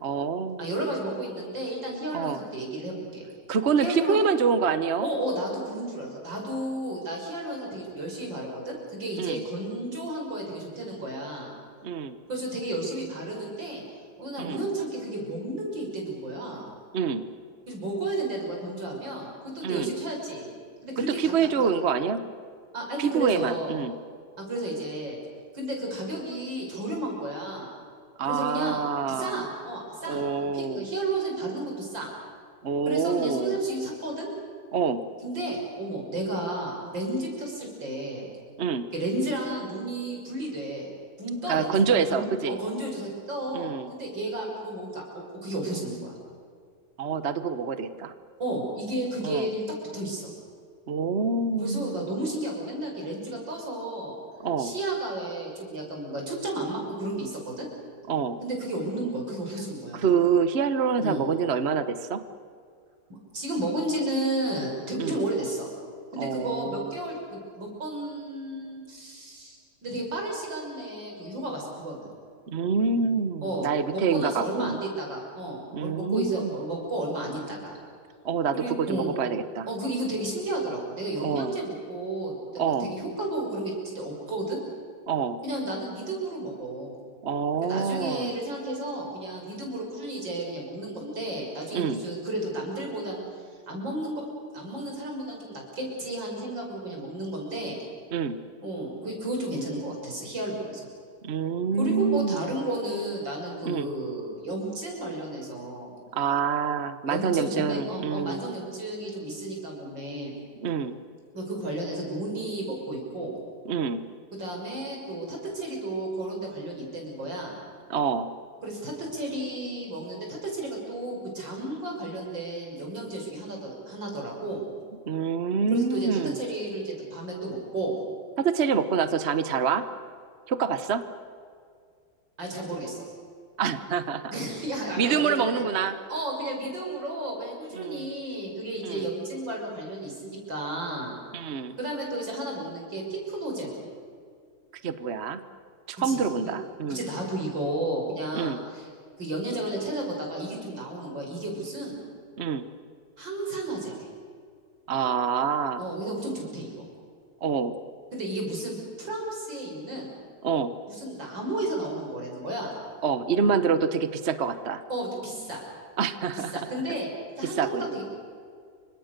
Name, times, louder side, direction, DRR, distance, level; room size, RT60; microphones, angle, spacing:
voice 1, 0.0-0.7 2.1-2.4 3.5-5.1 9.2-9.4 11.8-12.2 14.4-14.7 16.9-17.2 19.6-19.9 21.0-22.2 23.0-23.9 28.2-29.5 30.1-30.9 32.6-33.6 34.7-35.0 38.6-38.9 41.5-42.6 43.5-43.9 47.0-48.1 49.2-49.5 50.9-51.9 54.4-54.7 58.1-58.4 60.0-62.2 65.0-65.2 66.2-66.9 72.5-74.8 75.7-76.5 78.2-79.7 81.2-81.5 82.6-82.9 85.1-85.4 87.2-88.3 91.7-92.0 98.1-98.4 101.2-102.5 103.6-103.9 106.1-108.4 110.6-110.9 113.7-114.0 117.9-118.3 125.1-126.4 128.4-129.8 130.5-131.0 133.6-134.3 135.0-135.9 137.7-138.1 138.8-139.1 141.3-141.8 144.8-145.4 145.9-147.0 148.3-148.6 152.4-152.6 154.9-155.8 157.4-157.8 160.4-160.8 163.0-164.8 166.0-166.5 167.5-167.8, right 6 dB, 40° right, 11 dB, 1.1 m, -26 dB
voice 2, 0.6-3.2 3.8-4.2 5.0-11.5 12.3-13.8 14.2-16.7 17.7-20.5 20.8-21.3 22.7-23.7 24.4-25.2 25.5-27.7 28.2-32.1 32.8-34.3 35.2-38.3 38.9-40.9 41.2-46.1 48.4-49.6 49.9-50.3 51.6-54.2 54.6-57.7 58.4-60.1 61.0-61.2 63.3-65.7 66.1-72.1 73.4-77.8 78.5-79.1 79.7-84.6 85.4-86.9 87.6-93.3 93.7-94.2 94.5-97.8 98.6-100.9 101.8-105.9 107.1-110.3 111.3-113.4 114.3-117.6 118.6-124.6 125.7-128.0 132.4-133.0 134.3-135.7 136.1-141.2 141.8-143.8 146.0-146.5 146.9-148.9 149.2-152.0 153.2-154.1 155.8-156.9 158.1-160.1 160.9-162.8 164.9-165.6 166.3-167.1 167.4-168.0, right 1 dB, 85° right, 0 dB, 6.9 m, -32 dB
29.0 x 25.0 x 6.7 m, 2.2 s
omnidirectional pair, 2.0 m